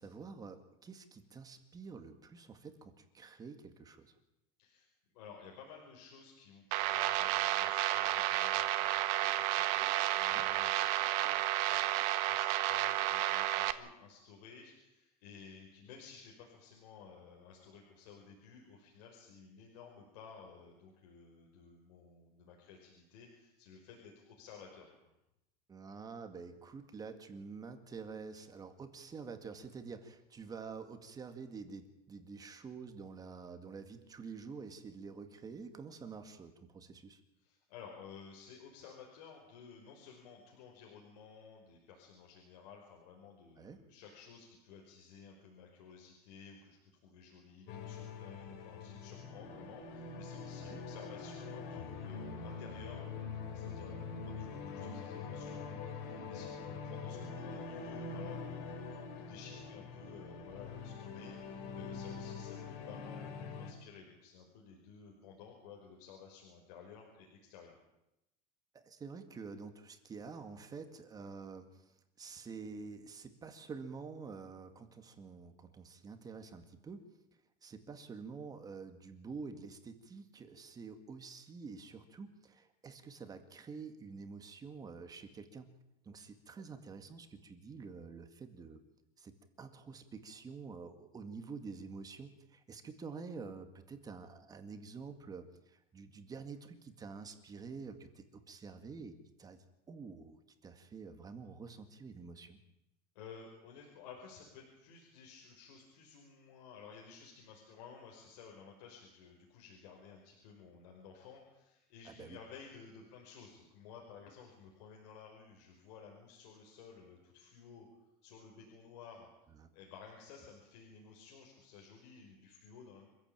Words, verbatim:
Savoir, heu, qu'est-ce qui t'inspire le plus, en fait, quand tu crées quelque chose? Alors, il y a pas mal de choses qui vont pouvoir, heu, m'inspirer notamment quand je crée quelque chose, mais c'est surtout un truc principal que j'ai un peu instauré et qui, même si je l'ai pas forcément, heu, instauré pour ça au début, au final, c'est une énorme part, heu, donc heu, de mon de ma créativité, c'est le fait d'être observateur. Ah, bah, écoute, là, tu m'intéresses. Alors, observateur, c'est-à-dire, tu vas observer des des des des choses dans la dans la vie de tous les jours et essayer de les recréer? Comment ça marche, heu, ton processus? Alors, heu, c'est observateur de non seulement tout l'environnement, des personnes en général, enfin vraiment Ouais. de chaque chose qui peut attiser un peu ma curiosité ou que je peux trouver jolie, qui me surprennent, enfin qui me surprend vraiment. Mais c'est aussi une observation un peu, heu, intérieure, heu, c'est-à-dire d'un point de vue plus de mes émotions, essayer de comprendre ce que j'ai vécu, voilà, de de déchiffrer un peu, heu, voilà le ce qui m'est, heu, ça aussi, ça peut pas mal, heu, m'inspirer. Donc c'est un peu les deux pendants quoi de l'observation intérieure et extérieure. Bah, c'est vrai que dans tout ce qui est art, en fait, heu, c'est c'est pas seulement, heu, quand on s'en quand on s'y intéresse un petit peu, c'est pas seulement, heu, du beau et de l'esthétique, c'est aussi et surtout, est-ce que ça va créer une émotion, heu, chez quelqu'un? Donc c'est très intéressant ce que tu dis, le le fait de cette introspection, heu, au niveau des émotions. Est-ce que tu aurais, peut-être un un exemple, du du dernier truc qui t'a inspiré, heu, que tu observé et qui t'a dit: «Oh!» qui t'a fait, heu, vraiment ressentir une émotion? Heu, honnêtement, après ça peut être plus des ch choses plus ou moins, alors il y a des choses qui m'inspirent vraiment, moi c'est ça l'avantage, c'est que du coup j'ai gardé un petit peu mon âme d'enfant et Ah je bah oui. m'émerveille de de plein de choses. Donc moi, par exemple, je me promène dans la rue, je vois la mousse sur le sol, heu, toute fluo sur le béton noir, Hein. et bah, rien que ça, ça me fait une émotion, je trouve ça joli, du fluo dans la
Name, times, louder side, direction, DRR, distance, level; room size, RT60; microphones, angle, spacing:
voice 1, 0.0-4.1 10.2-10.5 25.7-37.2 43.6-43.8 50.6-50.8 68.7-71.8 72.2-77.1 77.6-85.7 86.0-88.8 89.2-99.6 99.9-102.6 112.0-112.4 119.6-119.7, right 5 dB, 20° right, 7 dB, 2.0 m, -48 dB
voice 2, 4.6-24.9 37.4-67.8 103.1-117.9 118.2-119.3 119.7-123.1, left 6 dB, 85° left, 0 dB, 5.6 m, -54 dB
sound 1, 6.7-13.7, right 14 dB, 60° right, 1.6 m, -31 dB
sound 2, 47.7-63.7, left 5 dB, 55° left, 4.7 m, -44 dB
26.0 x 15.5 x 9.0 m, 0.88 s
cardioid pair, 165°, 21 cm